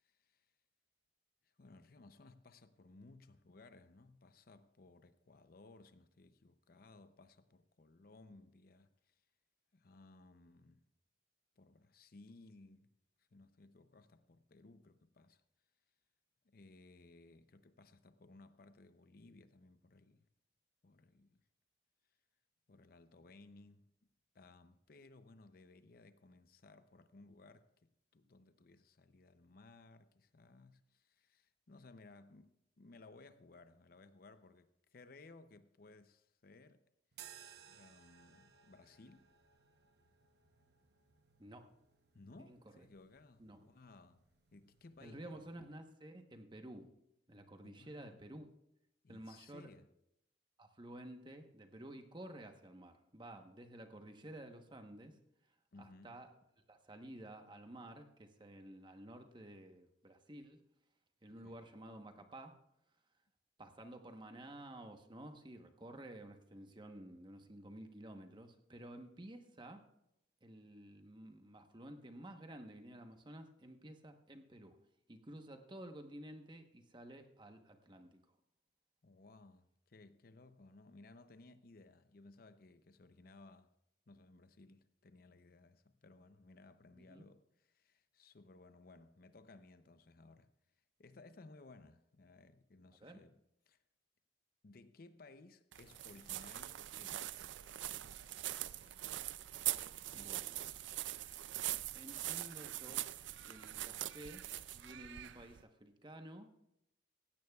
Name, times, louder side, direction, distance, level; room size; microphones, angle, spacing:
voice 1, 0.0-0.5 1.6-9.2 9.7-10.8 11.6-12.9 13.3-15.4 16.4-20.3 20.8-21.4 22.7-23.9 24.3-36.8 37.7-39.3 42.1-44.2 44.5-45.4 47.6-48.2 49.0-49.9 55.7-56.2 61.3-61.6 79.0-83.7 84.1-90.5 91.0-93.4 93.7-93.8 94.6-97.5, left 3 dB, 55° left, 0.6 m, -60 dB
sound 1, 37.1-45.6, right 9 dB, 60° right, 0.9 m, -62 dB
voice 2, 42.5-42.9 43.4-43.6 45.0-46.9 47.3-48.5 49.1-49.7 50.6-55.2 55.8-56.3 56.7-60.6 61.2-62.6 63.6-69.9 70.4-74.8 75.1-78.2 87.0-87.3 93.0-93.2 100.1-100.6 101.9-103.1 103.5-106.5, right 1 dB, 25° right, 1.0 m, -52 dB
sound 2, 95.7-105.6, left 3 dB, 30° left, 1.0 m, -70 dB
sound 3, 95.7-105.6, right 14 dB, 85° right, 0.4 m, -43 dB
17.5 x 16.0 x 2.4 m
head